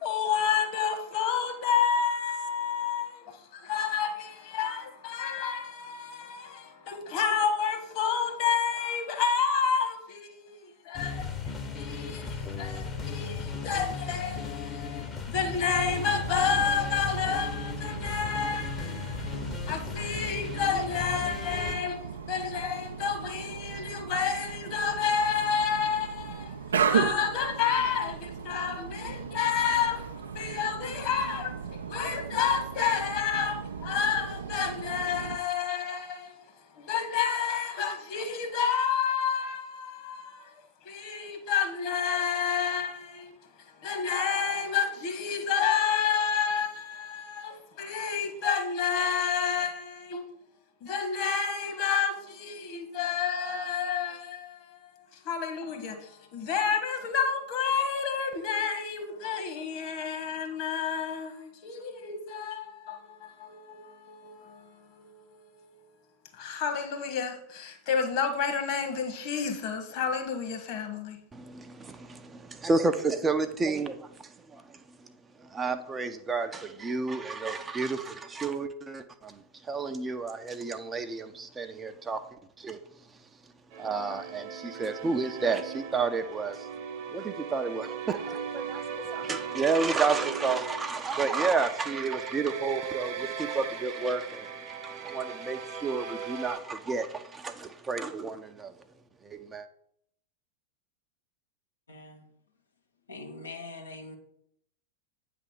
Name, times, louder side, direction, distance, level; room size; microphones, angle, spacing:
voice 1, 0.0-11.2 11.7-19.4 19.7-26.5 26.9-30.0 30.3-36.4 36.7-40.5 40.8-43.3 43.8-50.2 50.8-54.8 55.2-65.7 66.3-71.2, left 7 dB, 45° left, 1.5 m, -30 dB
sound 1, 10.9-21.7, left 5 dB, 20° left, 0.9 m, -36 dB
sound 2, 15.7-35.4, right 6 dB, 70° right, 0.5 m, -36 dB
voice 2, 71.3-75.1 75.4-82.2 82.6-82.8 83.8-86.7 87.1-98.7 99.2-99.7, right 4 dB, 15° right, 0.6 m, -31 dB
sound 3, 83.7-96.6, right 6 dB, 45° right, 1.0 m, -38 dB
voice 3, 101.9-102.2 103.1-104.2, left 3 dB, 75° left, 1.1 m, -42 dB
8.9 x 3.4 x 6.7 m
figure-of-eight pair, 90°, 0 cm